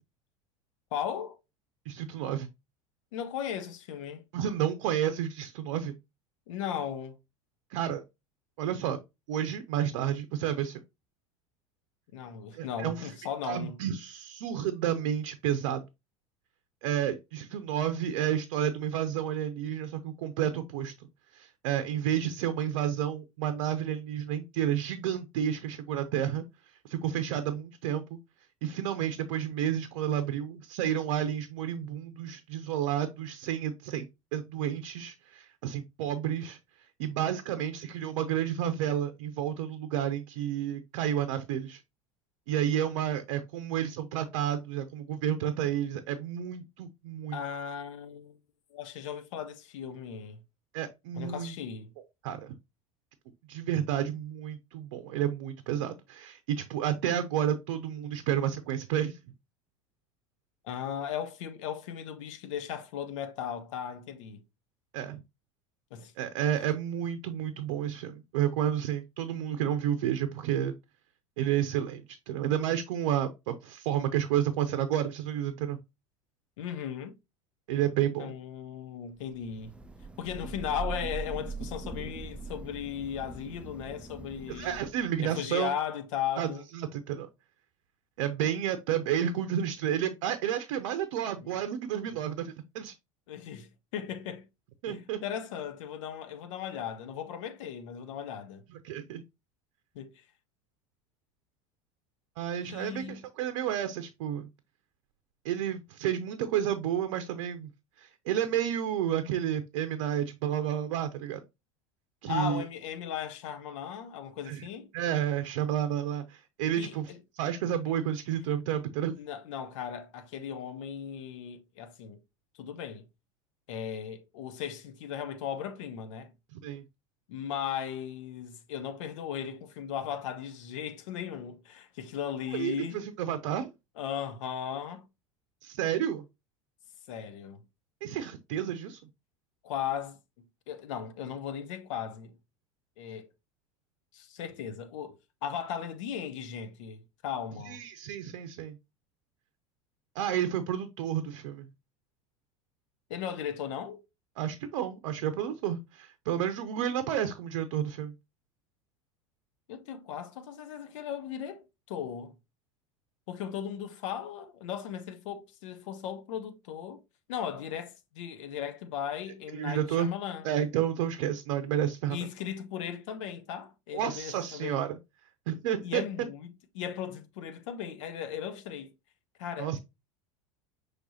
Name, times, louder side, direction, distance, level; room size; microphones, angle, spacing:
voice 1, 0.9-1.4 3.1-4.2 6.5-7.2 12.1-13.8 47.3-48.4 48.7-50.4 51.2-51.9 60.6-64.4 65.9-66.1 76.6-77.1 78.2-79.8 80.2-84.8 85.2-86.6 91.4-91.5 93.3-94.5 94.9-98.6 99.9-100.2 102.6-103.2 112.3-114.9 116.8-117.2 119.2-122.2 122.5-123.0 123.7-126.3 127.3-133.0 134.0-135.0 137.1-137.6 139.6-140.2 140.7-142.3 143.0-143.3 144.1-145.1 145.4-147.8 153.1-154.0 159.7-162.3 163.3-167.0 167.3-170.5 172.1-174.8 175.8-178.9 179.4-179.8, left 8 dB, 70° left, 0.8 m, -37 dB
voice 2, 1.9-2.5 4.3-5.9 7.7-8.0 8.6-9.0 9.3-10.8 12.5-13.1 13.5-15.9 16.8-20.9 21.3-26.5 26.8-28.2 28.6-34.1 34.3-36.6 37.0-41.8 42.5-47.4 50.7-51.5 52.2-52.5 53.5-59.2 64.9-65.2 66.2-70.7 71.4-75.8 77.7-78.3 84.5-85.7 86.4-87.3 88.2-92.9 94.8-95.2 98.7-99.2 102.4-104.5 105.4-107.7 108.0-111.4 112.2-112.6 114.5-114.7 114.9-119.2 126.5-126.8 132.5-133.7 135.6-136.2 138.0-139.0 147.6-148.8 150.1-151.7 154.4-158.1 169.5-170.1 170.4-172.2 173.9-175.0 175.5-176.0 179.6-179.8, right 10 dB, 65° right, 0.6 m, -31 dB
Thunder / Rain, 79.4-85.2, right 3 dB, 5° right, 0.4 m, -41 dB
6.0 x 3.3 x 2.6 m
hypercardioid pair, 80°, 17 cm